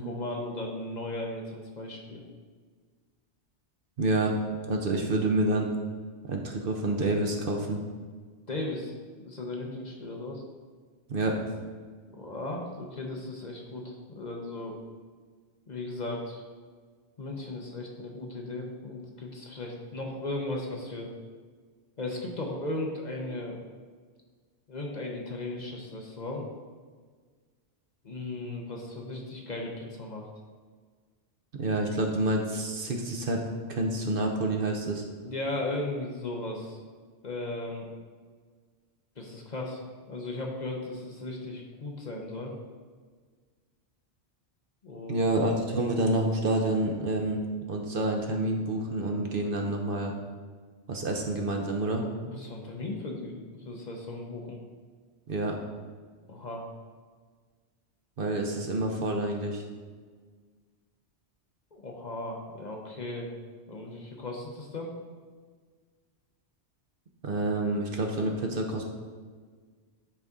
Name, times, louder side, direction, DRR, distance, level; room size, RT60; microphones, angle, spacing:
voice 1, 0.0-2.2 8.5-10.4 12.1-14.8 15.7-16.4 17.2-21.1 22.0-23.6 24.7-26.5 28.0-30.3 35.2-36.8 37.2-37.9 39.2-39.8 40.1-42.5 44.8-45.3 52.1-54.6 56.3-56.7 61.7-63.3 63.7-64.9, left 2 dB, 45° left, 0 dB, 0.9 m, -36 dB
voice 2, 4.0-4.4 4.7-5.7 6.2-7.8 11.1-11.4 31.5-33.4 33.7-35.0 45.1-50.1 50.9-52.1 55.3-55.6 58.2-59.6 67.2-68.8, right 2 dB, 55° right, 2 dB, 0.9 m, -28 dB
10.0 x 4.1 x 3.6 m, 1.5 s
omnidirectional pair, 1.1 m